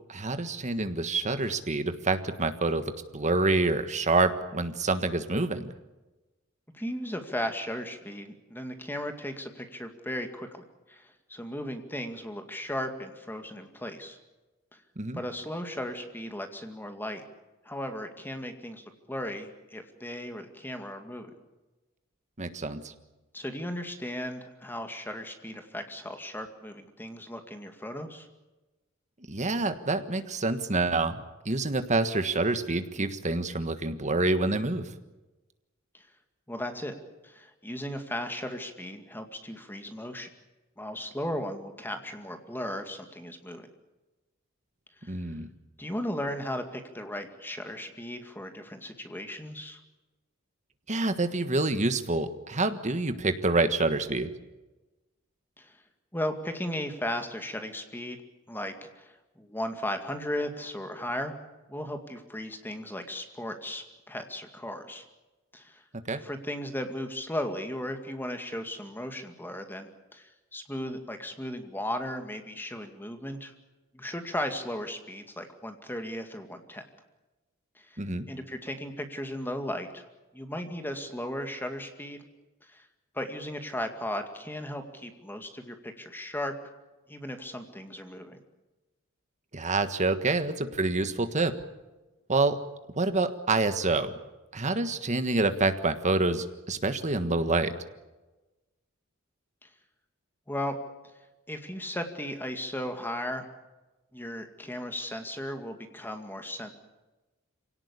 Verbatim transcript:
How does changing the shutter speed affect if my photo looks blurry or sharp when something is moving? If you use a fast shutter speed, then the camera takes a picture very quickly, so moving things will look sharp and frozen in place. But Hmm. a slow shutter speed lets in more light. However, it can make things look blurry if they or the camera are moving. Makes sense. So, do you understand how shutter speed affects how sharp moving things look in your photos? Yeah, that makes sense now. Using a faster shutter speed keeps things from looking blurry when they move. Well, that's it. Using a fast shutter speed helps to freeze motion, while a slower one will capture more blur if something is moving. Hmm. Do you want to learn how to pick the right shutter speed for different situations? Yeah, that'd be really useful. How do you pick the right shutter speed? Well, picking a faster shutting speed, like one five hundredths or higher, will help you freeze things like sports, pets, or cars. Okay. For things that move slowly, or if you want to show some motion blur, then smooth, like smoothing water, maybe showing movement, you should try slower speeds like one thirtieth or one tenth. Hmm. And if you're taking pictures in low light, you might need a slower shutter speed, but using a tripod can help keep most of your picture sharp, even if some things are moving. Gotcha. Okay, that's a pretty useful tip. Well, what about I S O? How does changing it affect my photos, especially in low light? Well, if you set the I S O higher, your camera's sensor will become more sensitive.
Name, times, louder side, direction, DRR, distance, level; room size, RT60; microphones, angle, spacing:
voice 1, 0.1-5.7 15.0-15.2 22.4-22.9 29.3-34.8 45.1-45.5 50.9-54.3 65.9-66.2 78.0-78.2 89.5-91.5 92.3-92.6 93.0-94.1 94.5-97.7, right 3 dB, 35° right, 10 dB, 1.5 m, -27 dB
voice 2, 6.7-14.2 14.7-14.8 15.1-17.2 17.7-21.3 23.3-28.3 35.9-36.1 36.5-36.9 37.2-40.3 40.8-43.7 45.0-45.3 45.8-49.8 55.6-55.8 56.1-58.2 58.5-61.3 61.7-65.0 65.5-65.8 66.2-73.5 73.9-76.8 77.8-78.0 78.3-80.1 80.3-82.2 82.6-82.9 83.1-86.5 87.1-88.4 99.6-99.7 100.5-100.8 101.5-103.5 104.1-106.7, left 1 dB, 10° left, 6 dB, 2.2 m, -36 dB
26.0 x 18.0 x 8.5 m, 1.1 s
head